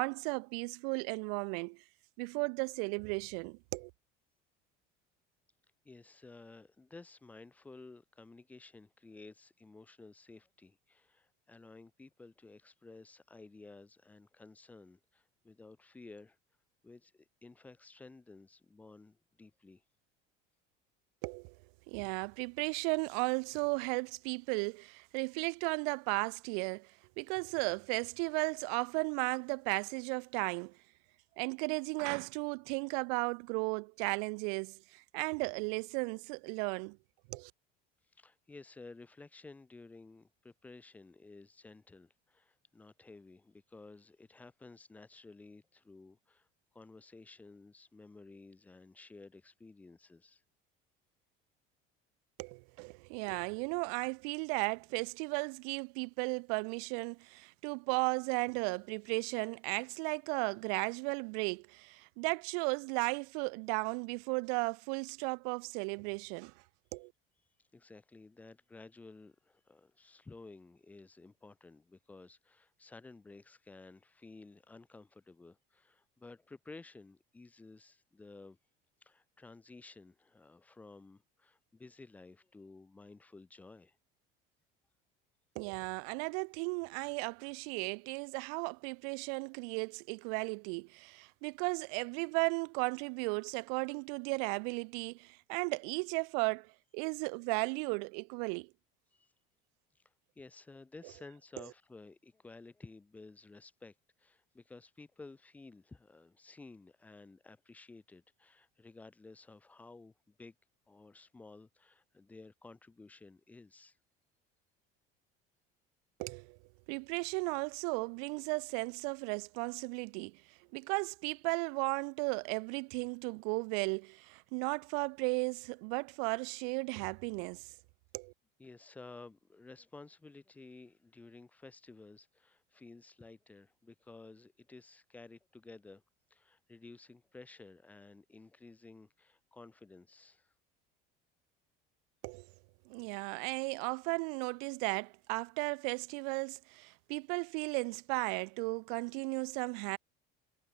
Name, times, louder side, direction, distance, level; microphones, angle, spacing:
voice 1, 0.0-1.8 2.2-3.9 21.2-21.6 21.9-30.8 31.4-37.0 37.3-37.5 52.4-66.5 66.9-67.1 85.6-98.7 116.2-116.6 116.9-120.4 120.7-127.7 128.1-128.3 142.2-142.5 142.9-150.0, right 40 dB or more, 75° right, 0.4 m, -35 dB
voice 2, 5.8-16.4 16.8-19.8 38.1-46.5 46.7-50.4 67.7-78.6 79.0-84.0 99.1-99.3 99.9-100.0 100.4-110.5 110.9-114.0 128.6-136.0 136.3-140.5, left 3 dB, 10° left, 0.7 m, -54 dB
cardioid pair, 180°, 20 cm